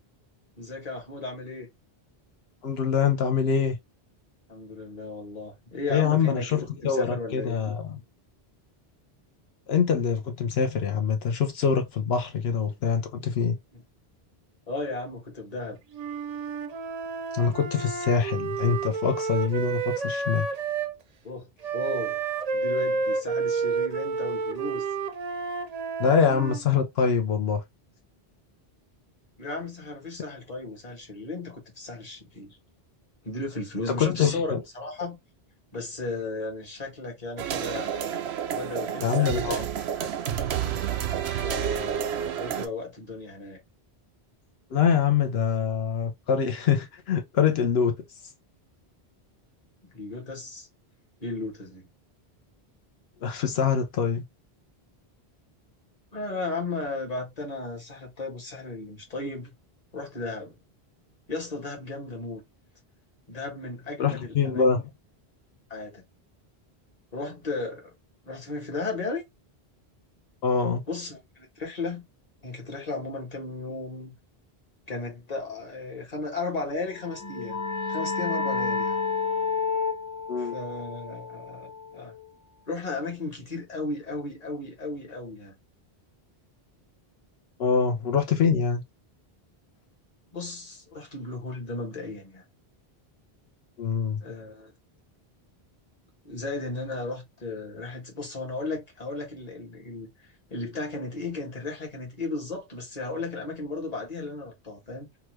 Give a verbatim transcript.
ازيك يا محمود عامل ايه؟ الحمد لله، انت عامل ايه؟ الحمد لله والله. ايه يا ايه يا عم، عم، انا فينك كده؟ شفت كنت مسافر صورك ولا ايه؟ كده. انت اللي كنت مسافر يا عم، انت شفت صورك في البحر كده وبتاع، انت كنت فين؟ اه يا عم كنت في دهب. انا كنت في الساحل، انت في اقصى اليمين وانا في اقصى الشمال. اوه اوه. اديله ودي الساحل الشرير انت والفلوس. لا يا عم، الساحل الطيب والله. يا عم الساحل مفيش ساحل طيب وساحل شرير، انت كنت في الساحل الشرير. اديله في الفلوس، انت ما كنت شفتش صورك في... بصراحة. بس آه، يعني شكلك يعني كده راجل وكيل يا عم سابق لا. يعني. قلت روقت الدنيا هناك. لا يا عم، ده قرية قرية اللوتس. اللوتس. ايه اللوتس دي؟ في الساحل الطيب. آه يا عم، بعت انا الساحل الطيب والساحل اللي مش طيب. رحت دهب. يا اسطى دهب جامدة موت. دهب من أجمد رحت فين الأماكن بقى؟ في حياتك. رحت. رحت فين في دهب يعني؟ اه. بص كانت رحلة. كانت رحلة عموما كام يوم؟ كانت آه، خم... أربع ليالي خمس أيام. خمس أيام أربع ليالي يعني. ف مم. آه، رحنا أماكن كتير أوي أوي أوي أوي أوي يعني. اه، ورحت فين يعني؟ بص رحت البلو هول ده مبدئيا يعني. مم. آه، زائد ان انا رحت آه، رحله. بص هو انا اقول لك هقول لك ال- ال- ال- اللي بتاع كانت ايه، كانت الرحله كانت ايه بالظبط، بس هقول لك الاماكن برضو بعديها اللي انا رحتها، فاهم.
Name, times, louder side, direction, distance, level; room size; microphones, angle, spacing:
voice 1, 0.6-1.7 4.5-7.6 13.7-13.8 14.7-15.8 21.2-21.5 21.7-22.2 22.5-24.9 29.4-32.6 33.2-35.2 35.7-39.7 40.0-40.1 41.3-43.6 49.8-50.7 51.2-51.9 56.1-59.5 59.9-60.6 61.3-62.4 63.3-64.7 65.7-66.0 67.1-67.9 68.3-69.2 70.9-72.0 72.4-74.1 74.9-77.6 77.9-79.0 80.4-82.1 82.7-85.5 90.3-92.4 94.2-94.7 96.2-105.1, left 3 dB, 40° left, 1.3 m, -35 dB
voice 2, 2.6-3.8 5.9-8.0 9.7-13.5 17.3-20.5 26.0-27.6 34.0-34.6 39.0-39.6 44.7-47.9 53.2-54.2 64.0-64.8 70.4-70.8 80.3-80.6 87.6-88.8 93.8-94.2, left 6 dB, 75° left, 0.9 m, -24 dB
Wind instrument woodwind instrument, 15.9-20.9 21.6-26.6, right 4 dB, 50° right, 0.5 m, -30 dB
sound 1, 37.4-42.7, right 9 dB, 85° right, 0.8 m, -30 dB
sound 2, 76.9-82.3, left 4 dB, 20° left, 0.6 m, -30 dB
2.9 x 2.3 x 3.0 m
omnidirectional pair, 1.1 m